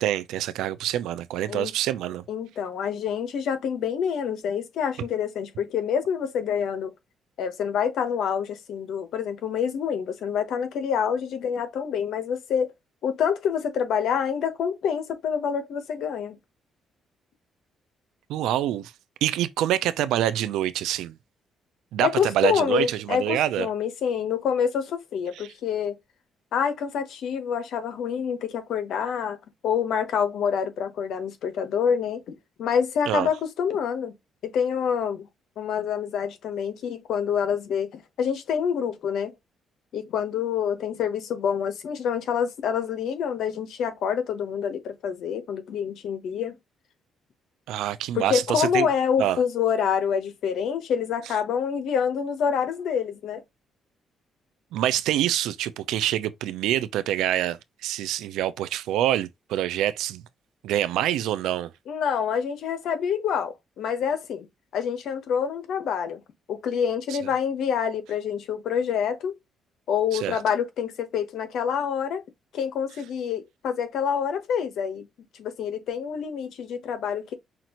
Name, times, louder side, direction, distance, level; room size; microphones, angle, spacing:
voice 1, 0.0-2.2 18.3-18.9 19.2-21.1 21.9-23.7 25.4-25.5 33.1-33.3 47.7-48.9 49.2-49.4 54.7-60.2 60.6-61.7 70.1-70.4, right 12 dB, 90° right, 0.5 m, -26 dB
voice 2, 2.3-6.9 7.4-12.7 13.0-16.4 22.0-26.0 26.5-29.4 29.6-34.1 34.4-35.3 35.6-39.3 39.9-46.6 48.1-53.4 61.9-64.5 64.7-66.2 66.5-69.3 69.9-72.2 72.5-75.1 75.4-77.3, left 7 dB, 75° left, 1.0 m, -27 dB
5.8 x 2.5 x 2.9 m
cardioid pair, 90°, 0 cm